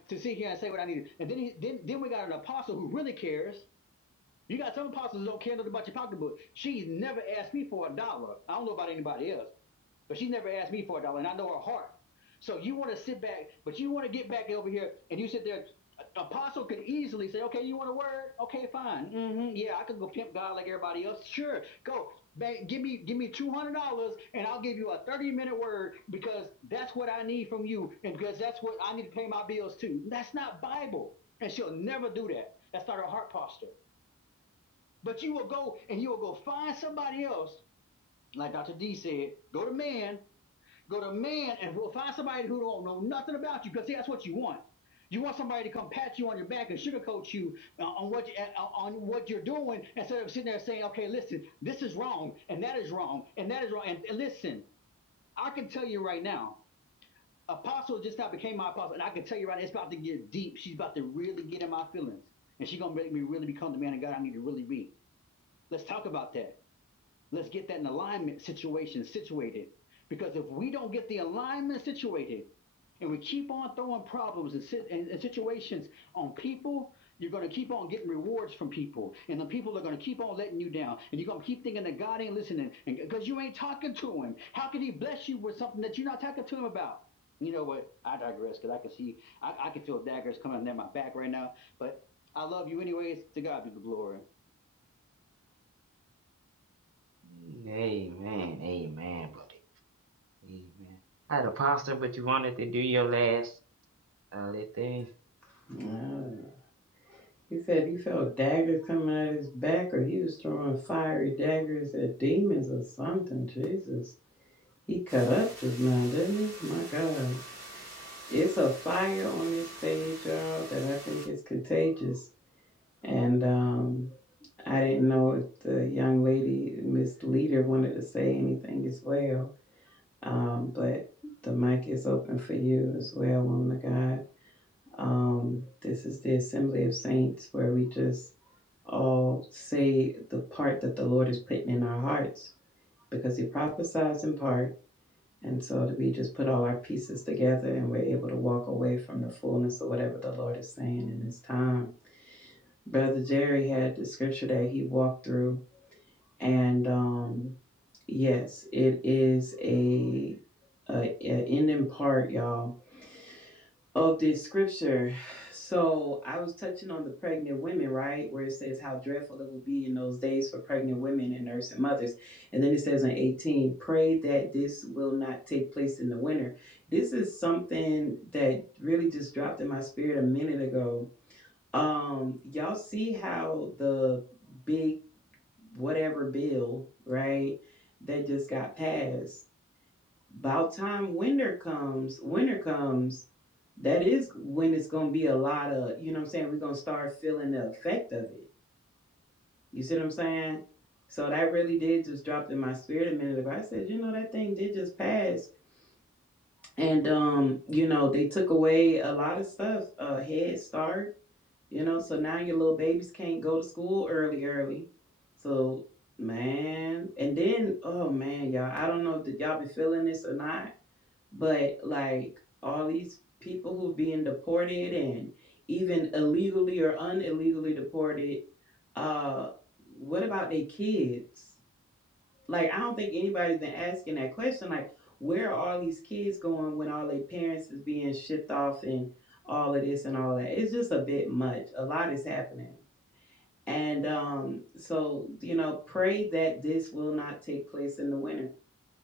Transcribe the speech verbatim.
to sit here and say what I need. And then he, then then we got an apostle who really cares. You got some apostles who don't care nothing about your pocketbook. She's never asked me for a dollar. I don't know about anybody else, but she's never asked me for a dollar, and I know her heart. So you want to sit back, but you want to get back over here, and you sit there. Apostle could easily say, okay, you want a word? Okay, fine. Mm-hmm. Yeah, I could go pimp God like everybody else. Sure, go. Give me give me two hundred dollars, and I'll give you a thirty-minute word because that's what I need from you, and because that's what I need to pay my bills too. That's not Bible, and she'll never do that. That's not her heart posture. But you will go, and you will go find somebody else, like Doctor D said, go to man, go to man, and we'll find somebody who don't know nothing about you, because see, that's what you want. You want somebody to come pat you on your back and sugarcoat you uh, on what you, uh, on what you're doing, instead of sitting there saying, okay, listen, this is wrong, and that is wrong, and that is wrong. And, and listen, I can tell you right now, Apostle just now became my apostle, and I can tell you right now, it's about to get deep. She's about to really get in my feelings, and she's going to make me really become the man of God I need to really be. Let's talk about that. Let's get that in alignment situation situated, because if we don't get the alignment situated, and we keep on throwing problems and, sit, and, and situations on people, you're going to keep on getting rewards from people. And the people are going to keep on letting you down. And you're going to keep thinking that God ain't listening because you ain't talking to him. How can he bless you with something that you're not talking to him about? You know what? I digress, because I can see, I, I can feel daggers coming down my back right now. But I love you anyways. To God be the glory. Amen. Amen, buddy. Amen. I had a pastor, but you wanted to do your last uh, little thing. Mm. He said he felt daggers coming out of his back, or he was throwing fiery daggers at demons or something. Jesus. He cut up just now, didn't he? My God. It's a fire on this page, y'all, that I think is contagious. And um, I didn't know if the young lady, Miss Leader, wanted to say anything as well. Um, but the mic is open for you as well, woman of God. Um, this is the Assembly of Saints, where we just all say the part that the Lord is putting in our hearts, because he prophesies in part. And so that we just put all our pieces together and we're able to walk away from the fullness of whatever the Lord is saying in this time. Brother Jerry had the scripture that he walked through. And um, yes, it is a, a, a ending part, y'all, of this scripture. So I was touching on the pregnant women, right? Where it says how dreadful it will be in those days for pregnant women and nursing mothers. And then it says in eighteen, pray that this will not take place in the winter. This is something that really just dropped in my spirit a minute ago. Um, y'all see how the big whatever bill, right, that just got passed. About time winter comes, winter comes, that is when it's going to be a lot of, you know what I'm saying, we're going to start feeling the effect of it. You see what I'm saying? So that really did just drop in my spirit a minute ago. I said, you know, that thing did just pass. And, um, you know, they took away a lot of stuff, uh, Head Start, you know, so now your little babies can't go to school early, early. So, man, and then, oh, man, y'all, I don't know if y'all be feeling this or not, but, like, all these people who being deported and even illegally or unillegally deported, uh, what about their kids? Like, I don't think anybody's been asking that question. Like, where are all these kids going when all their parents is being shipped off and all of this and all that? It's just a bit much. A lot is happening. And um, so, you know, pray that this will not take place in the winter.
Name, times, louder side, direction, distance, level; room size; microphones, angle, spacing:
voice 1, 0.0-3.6 4.5-9.5 10.1-12.0 12.3-15.7 16.0-31.1 31.4-33.7 35.0-37.6 38.3-40.2 40.7-44.6 45.1-54.6 55.4-56.6 57.5-62.2 62.6-64.9 65.7-66.5 67.3-69.7 70.1-72.4 73.0-76.9 77.2-87.0 87.4-92.0 92.3-94.2, left 5 dB, 50° left, 0.3 m, -35 dB
voice 2, 97.3-99.4 100.5-101.0 101.3-103.5 104.3-105.1, right 3 dB, 65° right, 0.5 m, -31 dB
voice 3, 105.7-106.5 107.1-107.2 107.5-114.0 114.9-117.4 117.7-117.8 118.3-122.2 123.0-124.1 124.6-129.5 130.2-134.2 135.0-138.2 138.8-142.5 143.1-144.7 145.4-151.9 152.2-152.5 152.9-155.6 156.4-157.5 158.1-160.3 160.9-163.6 163.9-181.0 181.7-184.2 184.5-184.9 185.7-187.5 188.0-189.3 190.4-193.2 193.8-198.4 199.7-200.6 201.1-205.4 206.8-211.1 211.7-214.8 215.4-215.8 216.2-220.7 221.3-222.3 222.6-223.1 223.4-225.3 225.7-228.4 228.9-229.5 229.9-231.2 232.5-234.8 235.2-239.1 239.4-242.7 243.7-248.5, equal, 5° left, 1.3 m, -29 dB
sound 1, 115.1-121.3, right 1 dB, 15° right, 1.3 m, -45 dB
5.3 x 2.2 x 3.0 m
head